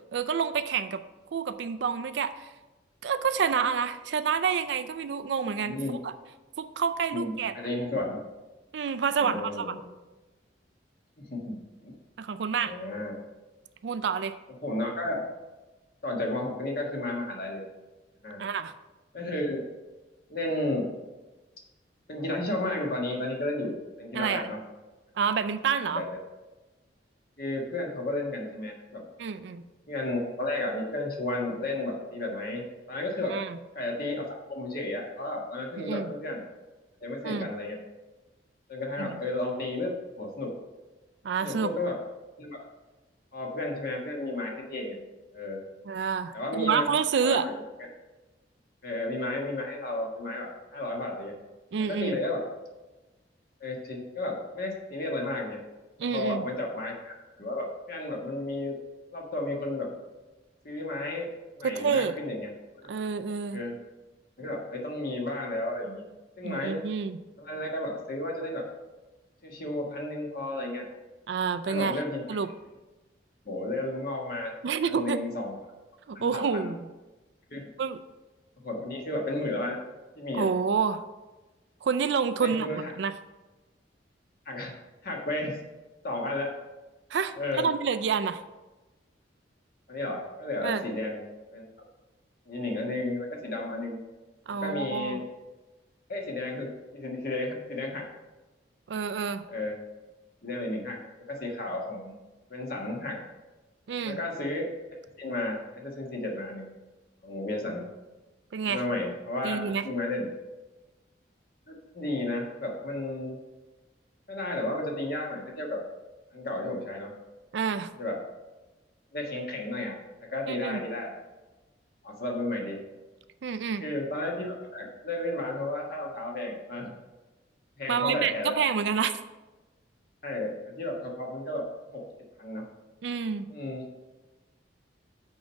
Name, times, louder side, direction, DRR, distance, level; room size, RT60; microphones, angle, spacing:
voice 1, 0.1-1.0 1.3-2.5 3.0-5.8 6.0-6.1 6.6-7.5 8.7-9.8 12.2-12.7 13.8-14.3 18.4-18.7 24.1-24.4 25.2-26.0 29.2-29.6 33.3-33.6 35.8-36.1 37.2-37.5 39.0-39.1 41.2-41.7 45.9-47.5 51.7-52.2 56.0-56.4 61.6-62.1 62.9-63.6 66.4-67.2 71.3-72.0 72.3-72.5 74.6-75.2 76.1-76.8 77.8-78.0 80.3-81.0 81.8-82.7 83.0-83.1 87.1-88.4 90.6-90.8 94.5-95.2 98.9-99.4 103.9-104.2 108.5-108.8 109.4-109.9 117.5-117.9 120.5-120.8 123.4-123.8 127.9-129.2 133.0-133.5, right 6 dB, 70° right, 10 dB, 0.4 m, -28 dB
voice 2, 5.6-6.0 7.1-8.2 9.2-9.7 11.3-11.9 12.6-13.2 14.6-15.2 16.0-17.6 18.2-18.4 19.1-19.6 20.3-20.8 22.1-24.6 25.9-26.2 27.4-29.0 29.9-33.4 33.7-36.4 37.0-37.8 38.7-40.5 41.4-42.0 42.4-42.6 43.3-45.0 45.3-45.6 46.3-46.8 47.2-47.4 48.8-51.3 51.8-52.4 53.6-55.6 56.1-58.8 59.1-59.9 60.6-61.3 61.6-62.5 63.5-63.7 64.4-66.0 66.4-66.8 67.4-68.6 69.4-70.8 71.7-72.4 73.4-74.5 74.8-75.5 76.1-76.7 77.5-77.7 78.6-79.8 80.1-80.5 82.4-82.9 84.4-84.7 85.0-85.6 86.0-86.5 87.3-87.7 89.9-91.2 91.5-91.6 92.5-94.0 94.5-95.2 96.1-98.1 99.5-99.7 100.4-102.1 102.5-103.2 104.0-104.7 105.2-106.7 107.2-107.8 108.7-109.6 109.8-110.3 111.7-113.4 114.3-115.8 116.3-117.1 118.0-118.2 119.1-120.0 120.2-121.1 122.0-122.8 123.8-126.9 127.8-128.5 130.2-131.6 131.9-132.0 132.4-132.6 133.5-133.9, left 2 dB, 55° left, 0 dB, 1.5 m, -33 dB
6.2 x 4.8 x 6.3 m, 1.1 s
head